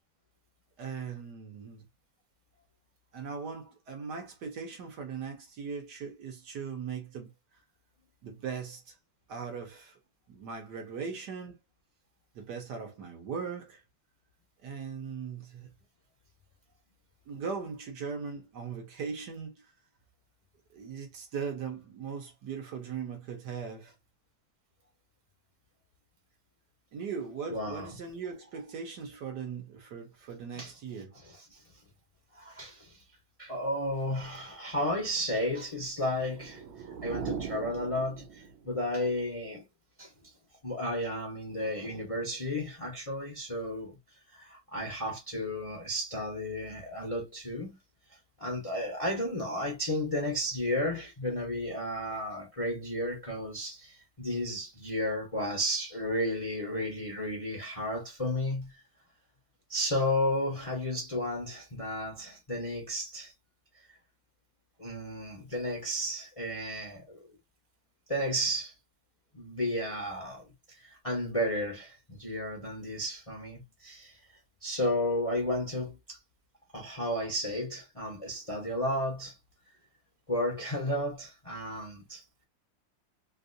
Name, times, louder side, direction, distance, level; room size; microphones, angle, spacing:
voice 1, 0.8-1.8 3.1-7.3 8.2-8.9 9.3-10.0 10.3-11.6 12.3-13.8 14.6-15.7 17.3-19.7 20.7-23.9 26.9-31.1, right 6 dB, 60° right, 1.4 m, -39 dB
voice 2, 27.5-28.0 30.6-30.7 31.2-31.6 32.3-33.0 33.4-36.6 37.0-39.6 40.0-40.1 40.6-44.0 44.3-47.8 48.4-58.8 59.7-63.3 64.8-67.3 68.1-68.7 69.3-74.2 74.6-76.2 76.7-79.4 80.3-82.2, left 1 dB, 25° left, 0.7 m, -33 dB
sound 1, 36.2-38.8, right 7 dB, 80° right, 1.4 m, -40 dB
3.5 x 2.6 x 2.6 m
omnidirectional pair, 2.1 m